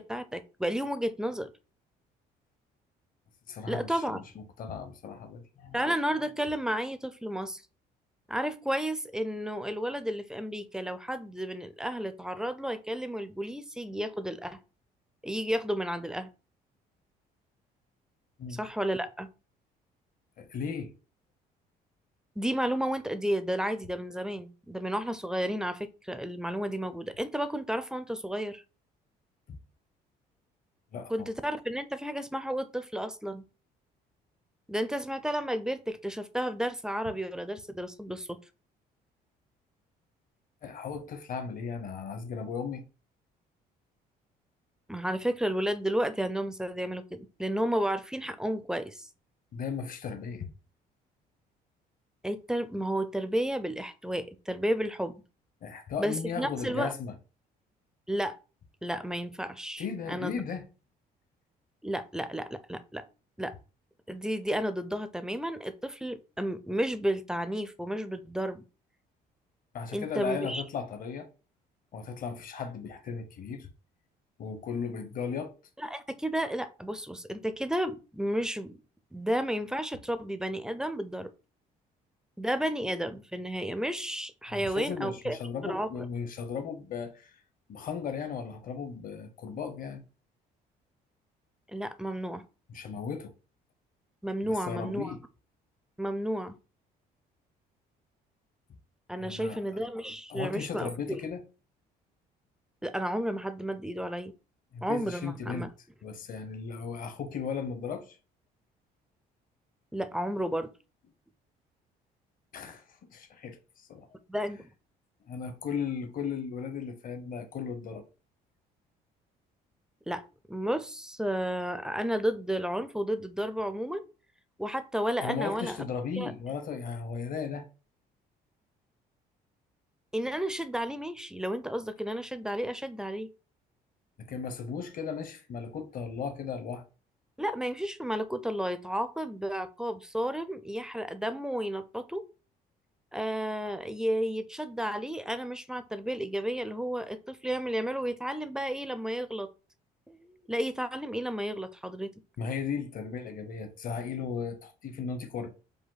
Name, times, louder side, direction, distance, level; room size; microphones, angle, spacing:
voice 1, 0.0-1.5 3.7-4.2 5.7-7.6 8.3-14.6 15.2-16.3 18.5-19.3 22.4-28.6 31.1-33.4 34.7-38.4 44.9-49.1 52.2-55.1 56.0-56.9 58.1-58.4 58.8-60.3 61.8-63.0 63.4-63.5 64.1-68.6 69.9-70.6 75.8-78.8 79.1-81.3 82.4-85.4 85.6-85.9 91.7-92.4 94.2-95.2 96.0-96.6 99.1-101.2 102.8-104.3 104.8-105.7 109.9-110.7 114.3-114.6 120.1-120.2 120.5-124.0 124.6-125.8 126.2-126.3 130.1-133.3 137.4-142.2 143.1-149.5 150.1-152.1, equal, 5° right, 0.4 m, -32 dB
voice 2, 3.5-5.8 18.4-18.6 20.4-20.9 29.5-29.6 30.9-31.3 40.6-42.8 49.5-50.5 55.6-57.1 59.8-60.7 69.7-71.3 71.9-73.7 74.4-75.5 84.5-87.3 87.7-90.0 92.7-93.3 94.4-95.2 99.2-99.6 100.3-101.4 104.7-105.7 106.0-108.2 112.5-112.8 113.1-114.1 115.3-118.0 125.2-127.6 134.2-136.8 152.4-155.5, left 6 dB, 55° left, 1.0 m, -36 dB
5.0 x 2.3 x 3.9 m
cardioid pair, 110°, 17 cm